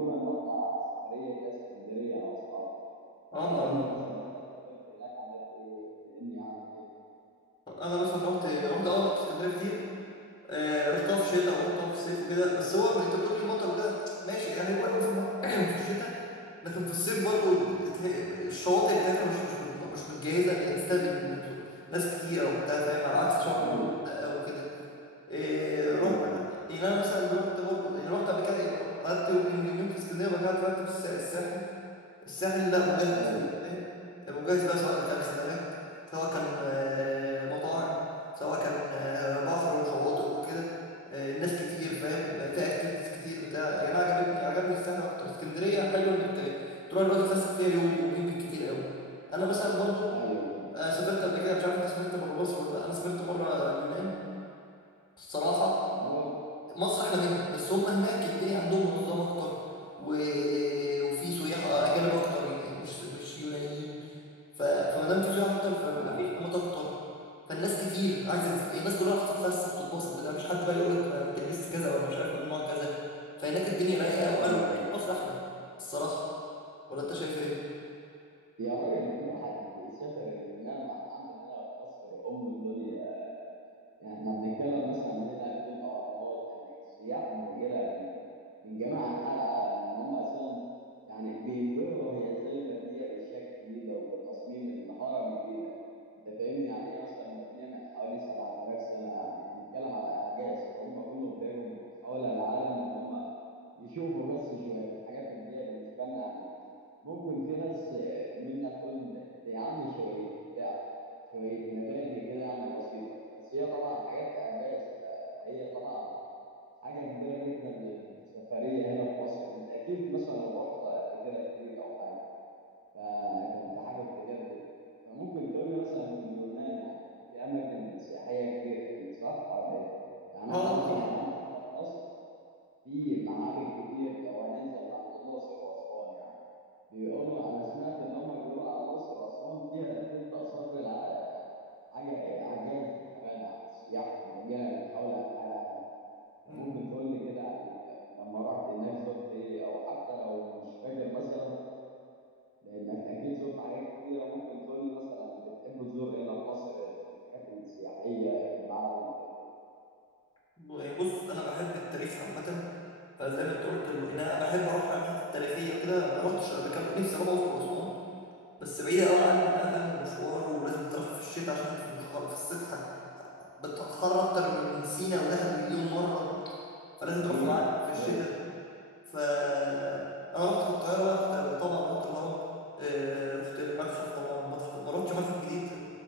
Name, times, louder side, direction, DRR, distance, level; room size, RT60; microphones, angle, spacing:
voice 1, 0.0-2.7 3.3-6.9 23.6-23.9 25.9-26.4 33.1-33.5 50.1-50.7 55.9-56.3 65.9-66.2 74.3-74.8 78.6-83.3 84.0-86.7 87.0-88.2 88.6-90.6 91.1-95.7 96.3-103.2 103.8-106.4 107.0-110.3 110.5-110.8 111.3-113.0 113.3-116.1 116.8-122.2 122.9-124.6 125.1-127.0 127.3-129.9 130.3-131.4 131.7-131.9 132.8-136.3 136.9-141.4 141.9-143.6 143.9-145.9 146.5-151.5 152.6-156.9 157.3-159.3 177.3-177.5 178.0-178.2, right 1 dB, 85° right, -5 dB, 0.8 m, -36 dB
voice 2, 3.3-3.8 7.7-9.8 10.5-14.0 14.2-16.1 16.6-21.6 21.9-23.8 24.0-24.7 25.3-26.4 26.7-31.7 32.2-33.2 33.6-33.9 34.3-35.6 36.1-38.0 38.4-40.7 41.1-46.6 46.9-48.9 49.3-50.1 50.7-54.2 55.2-55.8 56.7-59.6 60.0-64.1 64.6-66.9 67.5-73.0 73.4-74.6 74.9-75.4 75.8-76.2 76.9-77.7 130.5-131.0 146.5-146.7 160.6-162.6 163.2-167.9 168.6-172.9 173.6-176.3 177.0-177.6 177.9-178.3 179.1-180.0 180.3-182.4 182.8-185.8, left 1 dB, 20° left, -5 dB, 1.5 m, -30 dB
5.6 x 5.6 x 6.8 m, 2.5 s
head